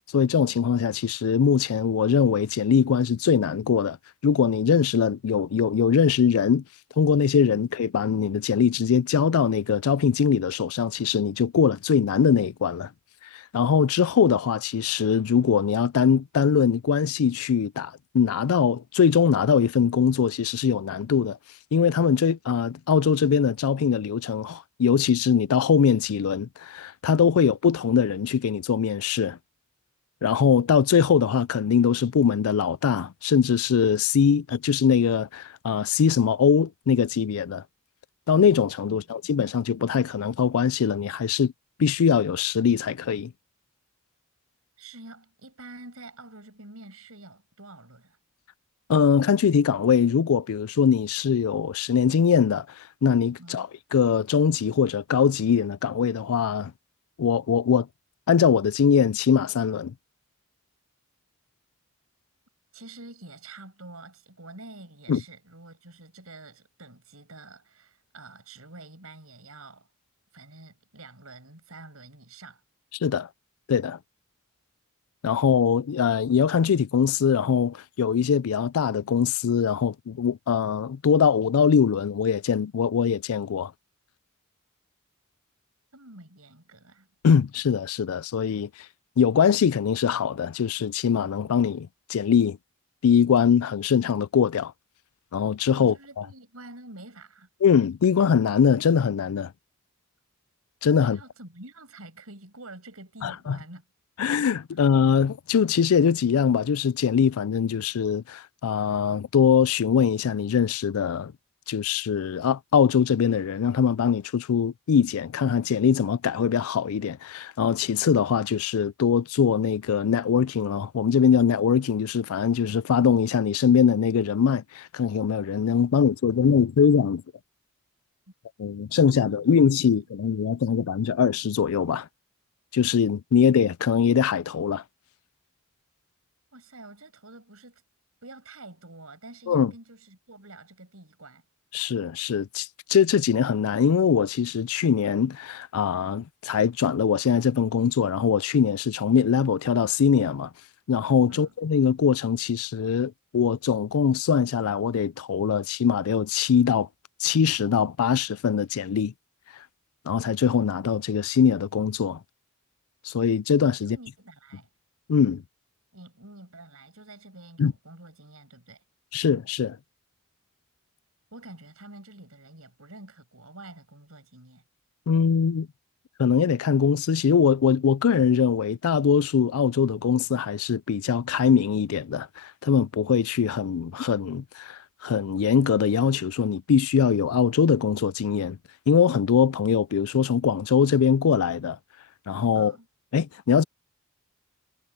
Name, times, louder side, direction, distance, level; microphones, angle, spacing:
voice 1, 0.1-4.0 4.2-6.6 7.0-12.9 13.3-21.4 21.7-29.4 30.2-37.6 38.3-41.5 41.8-43.3 48.9-52.7 53.0-56.7 57.2-57.9 58.3-59.9 65.1-65.2 73.0-73.3 73.7-74.0 75.2-83.7 87.2-88.7 89.2-92.6 93.0-94.7 95.3-96.2 97.6-99.5 100.8-101.2 103.2-103.6 104.2-111.3 111.7-127.2 128.6-132.1 132.7-134.8 139.5-139.7 141.7-150.5 150.9-156.9 157.2-159.1 160.1-162.2 163.0-164.0 165.1-165.4 167.6-167.7 169.1-169.8 175.1-175.7 176.2-188.6 188.9-191.8 192.3-192.7 193.1-193.6, left 7 dB, 85° left, 0.4 m, -22 dB
voice 2, 44.8-48.2 53.4-53.7 62.7-69.9 70.3-72.6 85.9-87.1 95.8-97.5 101.0-103.9 129.2-129.9 136.5-137.8 138.2-141.4 151.3-151.5 163.8-164.7 165.9-168.8 171.3-174.6 192.5-192.9, right 2 dB, 85° right, 7.0 m, -47 dB
head